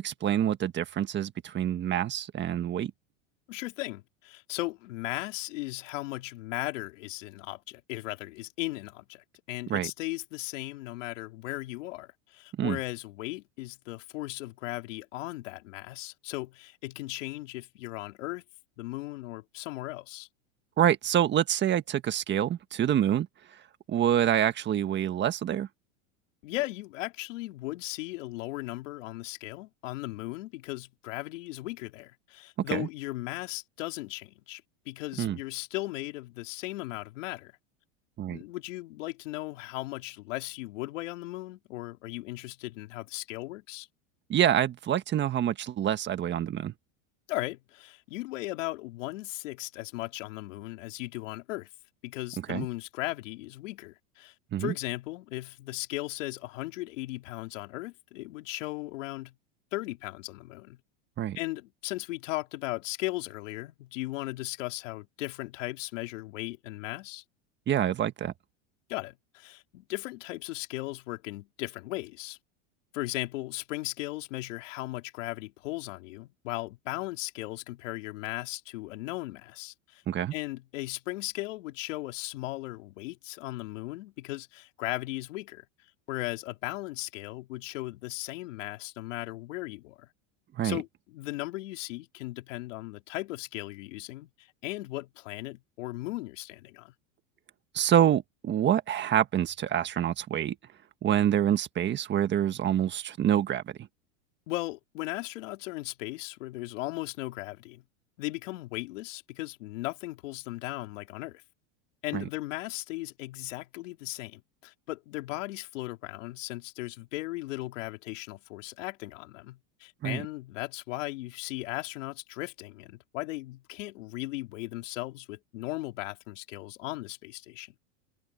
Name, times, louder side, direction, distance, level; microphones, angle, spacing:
voice 1, 0.0-2.9 9.7-9.9 12.6-12.8 20.8-23.3 23.9-25.7 32.7-32.9 35.2-35.4 38.2-38.4 44.3-46.7 52.5-52.7 54.5-54.7 61.2-61.4 67.7-68.3 80.1-80.3 90.5-90.8 97.7-100.6 101.0-103.6 112.1-112.2 120.0-120.2, right 10 dB, 30° right, 1.6 m, -26 dB
voice 2, 3.5-18.4 18.8-20.3 26.4-37.5 38.3-43.9 47.3-51.7 52.0-59.3 59.7-60.8 61.3-67.2 68.9-72.4 72.9-80.0 80.3-85.6 86.1-90.1 90.6-96.9 104.5-107.8 108.2-111.4 112.0-127.7, left 19 dB, 75° left, 3.3 m, -37 dB
supercardioid pair, 130°, 38 cm